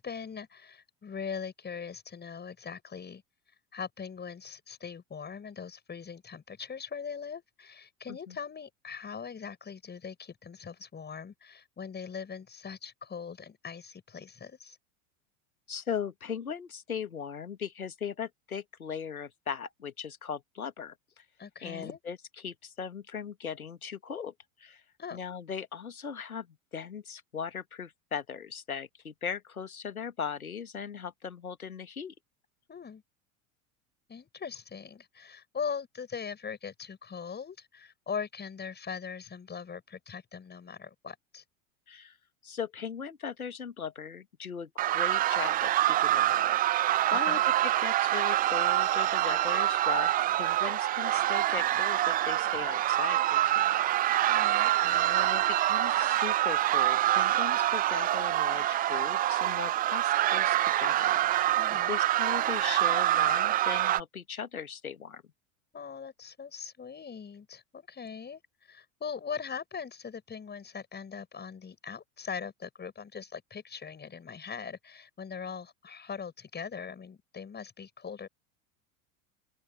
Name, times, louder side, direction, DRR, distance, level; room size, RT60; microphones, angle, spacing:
voice 1, 0.0-3.2 3.7-14.8 21.4-22.0 25.0-25.2 32.7-33.0 34.1-41.4 47.1-47.4 54.3-54.7 61.6-62.0 65.7-68.4 68.7-78.3, left 6 dB, 25° left, 7.6 m, -41 dB
voice 2, 15.7-21.3 21.6-24.3 24.6-24.8 25.1-32.1 41.9-42.2 42.4-53.9 54.8-65.2, left 7 dB, 85° left, 2.0 m, -39 dB
sound 1, 44.8-64.0, right 14 dB, 20° right, 0.4 m, -26 dB
open air
figure-of-eight pair, 80°, 42 cm